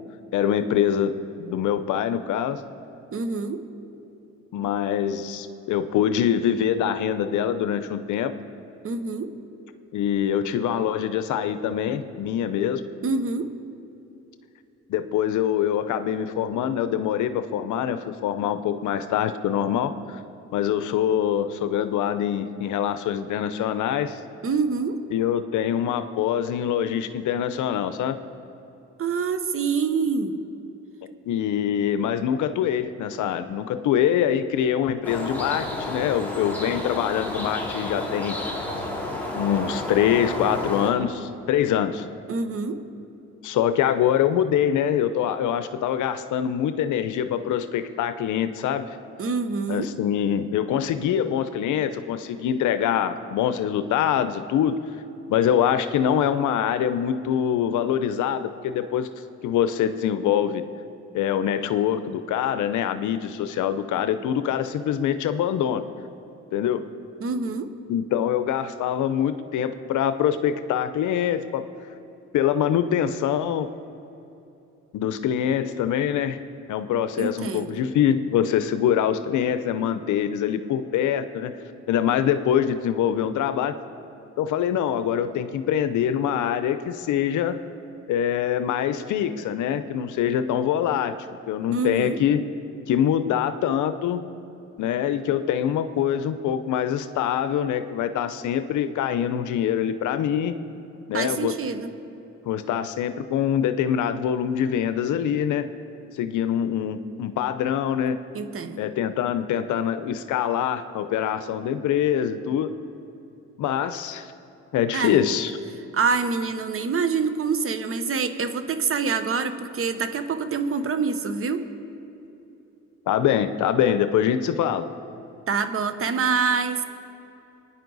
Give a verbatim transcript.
era uma empresa do meu pai, no caso. Uhum. Mas eu pude viver da renda dela durante um tempo. Uhum. E eu tive uma loja de açaí também, minha mesmo. Uhum. Depois eu, eu acabei me formando, né? Eu demorei para formar, né? Eu fui formar um pouco mais tarde do que o normal, mas eu sou, sou graduado em, em Relações Internacionais. Uhum. E eu tenho uma pós em Logística Internacional, sabe? Ah, sim! E, mas nunca atuei nessa área, nunca atuei, aí criei uma empresa de marketing, né? Eu, eu venho trabalhando no marketing já tem uns três, quatro anos, três anos. Uhum. Só que agora eu mudei, né? Eu, tô, eu acho que eu tava gastando muita energia para prospectar clientes, sabe? Uhum. Assim, eu conseguia bons clientes, eu conseguia entregar bons resultados e tudo, mas eu acho que não é uma área muito valorizada, porque depois que você desenvolve é, o network do cara, né? A mídia social do cara e tudo, o cara simplesmente te abandona, entendeu? Uhum. Então eu gastava muito tempo para prospectar clientes, pra, pela manutenção dos clientes também, né? É um processo Entendi. um pouco difícil, você segurar os clientes, né? Manter eles ali por perto, né? Ainda mais depois de desenvolver um trabalho. Então eu falei, não, agora eu tenho que empreender numa área que seja é, mais fixa, né? Que não seja tão volátil, que eu não uhum. tenha que, que mudar tanto, né? E que eu tenha uma coisa um pouco mais estável, né? Que vai estar sempre caindo um dinheiro ali para mim, né? Faz sentido. Vou, vou estar sempre com um determinado volume de vendas ali, né? Seguindo um, um, um padrão, né? É, tentando, tentando escalar a operação da empresa e tudo. Mas é difícil. É. Ai, menino, eu nem imagino como seja. Mas, ei, eu vou ter que sair agora porque daqui a pouco eu tenho um compromisso, viu? Tá bem, tá bem. Depois a gente se fala. Tá bom, até mais.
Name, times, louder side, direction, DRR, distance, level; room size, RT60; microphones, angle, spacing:
voice 1, 0.3-1.1 1.4-2.6 4.5-8.3 9.9-12.8 14.9-20.2 20.5-24.2 25.1-28.2 31.2-38.4 39.3-42.1 43.4-48.9 49.7-54.8 55.3-59.1 59.4-60.6 61.1-65.8 66.5-66.8 67.9-71.6 72.3-73.7 74.9-76.4 76.7-81.5 81.9-83.8 84.4-87.6 88.1-91.1 91.5-92.4 92.9-94.2 94.8-100.6 101.1-101.5 102.5-105.7 106.1-108.2 108.8-112.7 113.6-114.3 114.7-115.5 123.1-124.9, left 9 dB, 80° left, 11 dB, 0.7 m, -24 dB
voice 2, 3.1-3.6 8.8-9.3 13.0-13.5 24.4-25.0 29.0-30.4 42.3-42.8 49.2-49.9 67.2-67.7 77.2-77.7 91.7-92.2 101.1-101.9 108.3-108.8 114.9-115.2 115.9-121.7 125.5-126.8, right 5 dB, 45° right, 9 dB, 1.2 m, -26 dB
sound 1, 35.0-40.9, left 1 dB, 5° left, 3.0 m, -31 dB
24.0 x 10.0 x 4.0 m, 2.8 s
cardioid pair, 90°, 30 cm